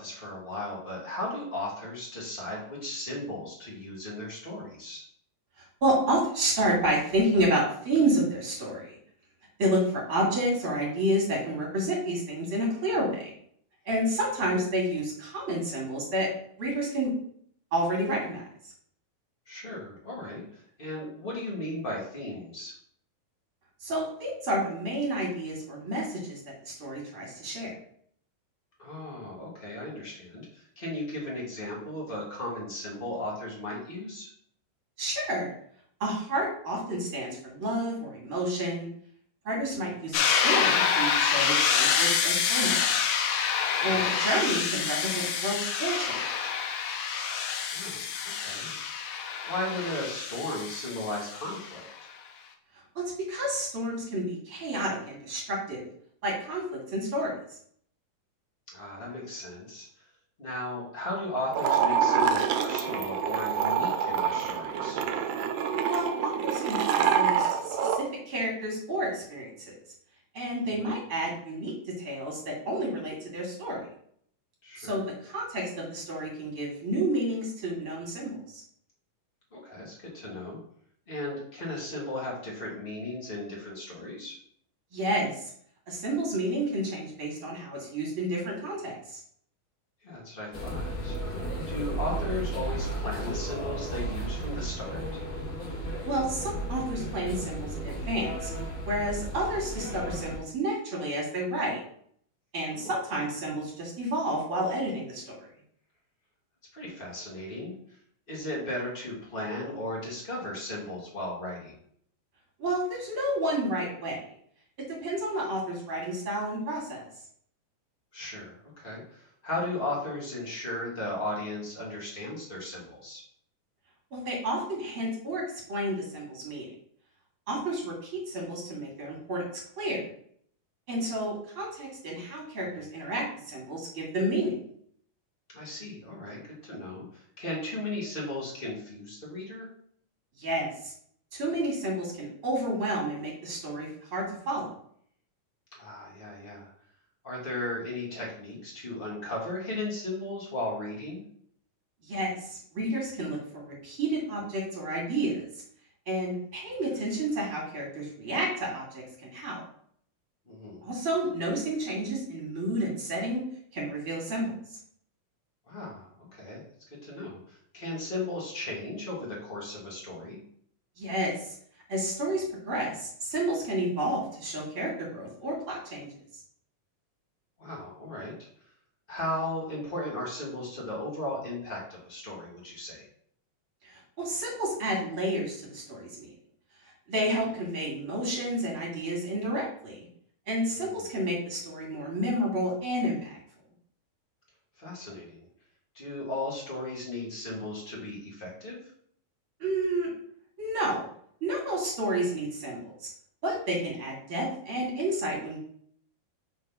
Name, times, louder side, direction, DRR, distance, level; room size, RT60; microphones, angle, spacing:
voice 1, 0.0-5.0 14.5-14.6 19.5-22.7 28.8-34.3 43.8-44.1 47.7-48.1 48.4-48.8 49.0-49.1 49.5-52.1 58.7-60.1 60.4-65.0 70.6-71.0 74.6-75.0 79.5-80.6 81.1-84.4 90.0-91.2 91.7-95.2 102.7-102.9 106.7-108.0 108.3-111.8 118.1-123.2 132.7-132.9 135.5-139.7 145.8-146.7 147.2-151.2 160.5-160.8 165.7-166.6 166.9-170.4 177.6-178.5 179.1-183.1 190.7-191.1 194.8-195.5 195.9-198.8, left 1 dB, 20° left, -4 dB, 1.7 m, -36 dB
voice 2, 5.6-9.0 9.6-13.3 13.8-16.3 16.6-17.1 17.7-18.4 23.8-27.7 35.0-35.5 36.0-38.9 39.4-43.0 43.8-46.2 52.9-55.9 56.2-56.6 56.9-57.3 65.9-69.7 70.3-71.7 72.0-73.8 74.8-78.6 84.9-85.5 85.9-89.2 96.0-98.5 98.9-101.8 102.5-105.4 112.6-114.2 115.0-117.1 124.1-125.4 125.7-126.7 127.5-129.5 129.8-130.1 130.9-134.5 140.4-140.9 141.3-144.7 152.1-155.5 156.1-159.6 160.8-163.4 163.7-164.5 171.0-171.5 171.9-176.1 183.8-186.3 187.1-190.0 190.5-193.4 199.6-200.1 200.6-201.1 201.4-202.9 203.4-205.6, right 1 dB, 40° right, -3 dB, 2.9 m, -30 dB
sound 1, 40.1-51.8, left 7 dB, 75° left, 2.0 m, -27 dB
sound 2, 61.5-68.0, right 8 dB, 80° right, 2.0 m, -26 dB
sound 3, 90.5-100.4, right 1 dB, 40° left, 1.6 m, -34 dB
5.4 x 4.1 x 5.5 m, 0.64 s
omnidirectional pair, 3.9 m